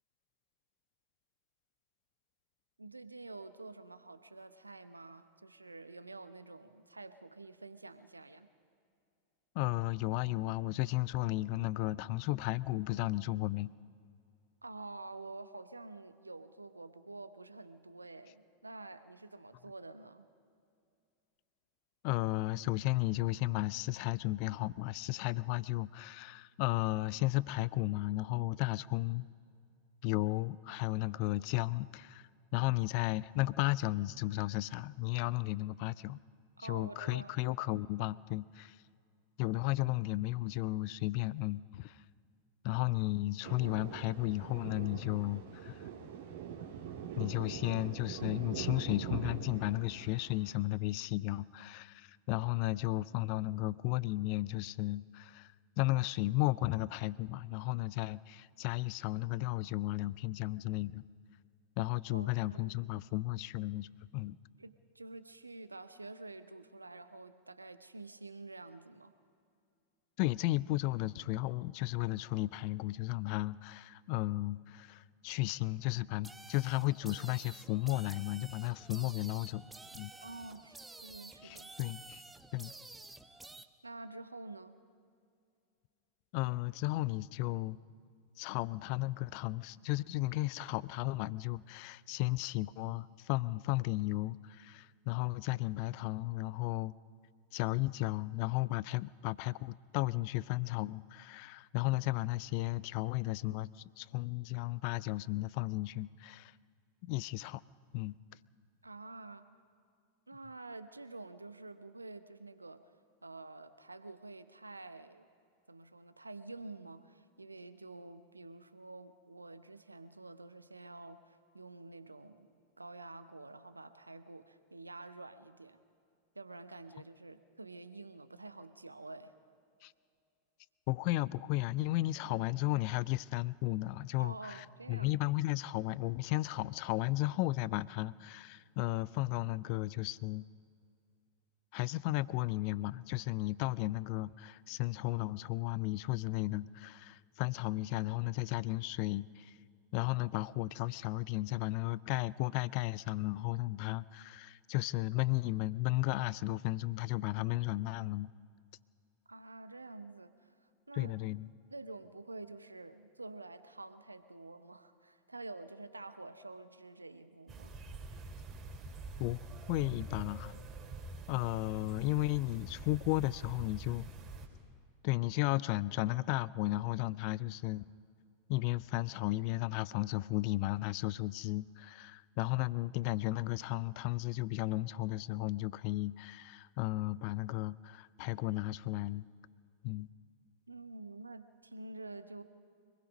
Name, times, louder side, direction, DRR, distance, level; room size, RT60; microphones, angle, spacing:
voice 1, 2.8-8.5 14.6-20.2 36.6-37.5 52.4-52.8 62.1-62.8 64.6-69.1 80.2-81.7 83.8-84.7 108.8-109.5 110.3-112.8 113.2-115.3 115.7-122.5 122.8-125.8 126.3-129.3 134.2-135.2 159.3-160.5 160.9-161.1 161.7-167.7 190.7-192.4, right 2 dB, 80° right, 12 dB, 0.8 m, -48 dB
voice 2, 9.6-13.7 22.0-29.3 30.0-32.2 32.5-36.2 36.6-38.8 39.4-42.0 42.6-45.8 47.2-61.1 61.8-64.4 70.2-79.7 79.9-80.1 81.4-82.2 82.5-82.7 86.3-87.8 88.4-96.9 97.5-106.5 107.0-107.6 107.9-108.2 129.8-129.9 130.9-140.4 141.7-149.5 149.9-158.3 161.0-161.5 169.2-170.5 171.3-174.1 175.0-177.8 178.5-189.2 189.8-190.1, left 19 dB, 45° left, 21 dB, 0.4 m, -34 dB
Thunder, 43.4-50.5, right 8 dB, 55° right, 2.1 m, -43 dB
sound 1, 76.2-83.7, right 2 dB, 10° right, 0.8 m, -51 dB
sound 2, 167.5-174.5, right 2 dB, 25° right, 3.6 m, -46 dB
25.5 x 20.5 x 5.3 m, 2.3 s
figure-of-eight pair, 90°, 0 cm